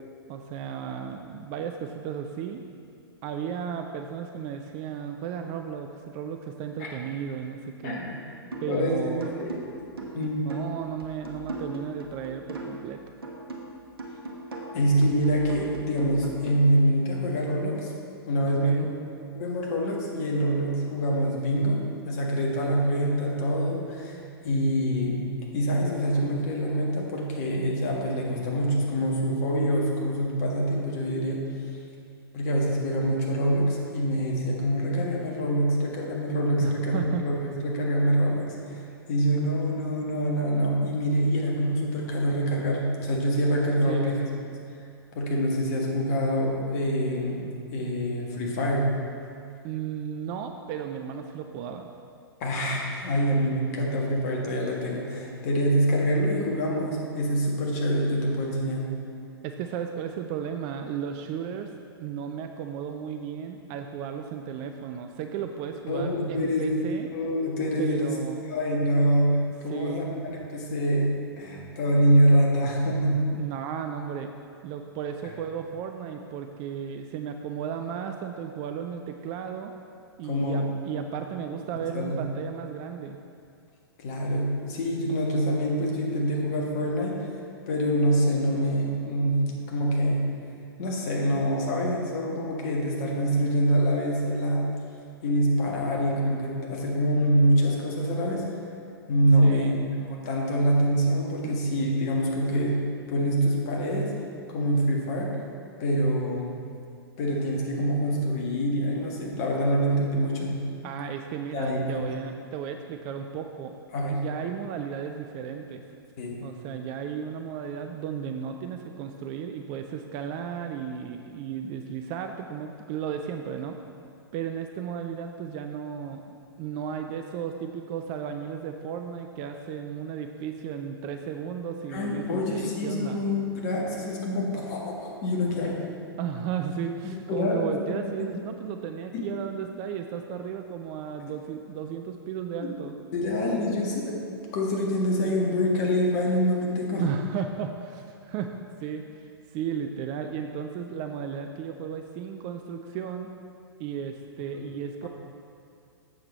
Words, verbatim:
o sea, varias cositas así. Había personas que me decían, juega Roblox, Roblox está entretenido, no sé qué. Pero no, no me, no me termina de traer por completo. Es que mira que, digamos, en mi que juega Roblox, una vez vimos Roblox y en Roblox jugamos bingo, o sea, creé toda la cuenta, todo. Y, y sabes, o sea, yo me creé la cuenta porque ella pues, le gusta mucho, es como su hobby o es como su pasatiempo, yo diría. Porque a veces juega mucho Roblox y me decía como recárgame Roblox, recárgame Roblox, recárgame Roblox, recárgame Roblox. Y yo no, no, no, no, no. Y mire, y era como súper caro recargar. O sea, yo sí he recargado aplicaciones. Porque no sé si has jugado eh, eh, Free Fire. Mm, no, pero mi hermano sí lo jugaba. Ah, ay, a mí me encanta Free Fire, todavía lo tengo. Deberías descargarlo y jugamos. Ese es súper chévere, yo te puedo enseñar. Es que sabes cuál es el problema. Los shooters no me acomodo muy bien al jugarlos en teléfono. Sé que lo puedes jugar oh, en P C, oh, pero... Ay, no. ¿Cómo sí. vas a jugar en P C? Todo niño rata. No, no, hombre. Lo, por eso juego Fortnite, porque se me acomoda más tanto el jugarlo en el teclado y, a, y aparte me gusta verlo en pantalla más grande. Claro. Sí, nosotros también pues yo intenté jugar Fortnite, pero no sé, no me... como que, no sé, no, ¿sabes? Eso como que de estar construyendo a la vez la, y disparar y como que hacer muchas cosas a la vez, no sí. me llamó tanto la atención porque sí, digamos como que pones tus paredes como en Free Fire, pero, pero tienes que como construir y no sé, la verdad no lo entendí mucho. Ah, es que mira, te voy, a, te voy a explicar un poco. Ya hay modalidades diferentes. Sí. O sea, ya hay una modalidad donde no tienes que construir y puedes escalar y, y deslizarte, como lo de siempre, ¿no? Pero en esta modalidad pues ya no, no hay de esos típicos albañiles de Fortnite que hacen un edificio en tres segundos y... Ay, oye, sí, es como cracks, es como... y uno que hay. Ajá, sí, como que volteas y dices, no, pues lo tenía aquí, ahora dónde está, y está hasta arriba como a doscientos pisos de alto. Real, yo sé, construyéndose ahí un Burj Khalifa en un momento como... Sí, sí, literal, y entonces la modalidad que yo juego es sin construcción, y este, y es como...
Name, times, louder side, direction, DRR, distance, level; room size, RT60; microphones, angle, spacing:
voice 1, 0.3-2.6 3.2-8.0 8.6-9.3 10.0-13.0 18.5-18.9 36.6-37.3 43.8-44.1 49.6-51.9 59.4-61.7 62.0-67.1 67.8-68.4 69.7-70.0 73.3-74.3 74.6-79.7 80.2-83.2 99.4-99.8 101.4-101.6 110.8-113.7 114.1-115.8 116.4-123.8 124.3-133.2 136.2-142.9 147.0-148.5 148.8-149.0 149.5-153.3 153.8-155.1, right 8 dB, 25° right, 5 dB, 0.3 m, -34 dB
voice 2, 7.8-8.2 8.7-9.9 10.1-10.3 14.7-17.9 18.3-18.9 19.3-25.2 25.5-31.4 32.3-38.8 39.1-44.2 45.1-48.9 52.4-58.9 65.9-66.7 67.1-68.1 68.5-71.1 71.4-73.2 80.2-80.6 81.7-82.2 84.0-87.2 87.7-89.4 89.7-90.2 90.8-94.7 95.2-98.4 99.1-99.8 100.1-102.7 103.1-104.1 104.5-105.3 105.8-106.5 107.2-110.5 111.5-112.0 113.9-114.1 116.2-116.3 131.9-135.8 137.3-138.3 139.1-139.2 142.6-142.7 143.1-144.2 144.5-147.1 154.5-154.7, equal, 40° left, -2 dB, 1.5 m, -25 dB
sound 1, 8.5-8.8 9.2-12.9 13.2-16.5, right 2 dB, 70° right, 1.1 m, -39 dB
7.6 x 6.6 x 4.1 m, 2.4 s
figure-of-eight pair, 110°, 13 cm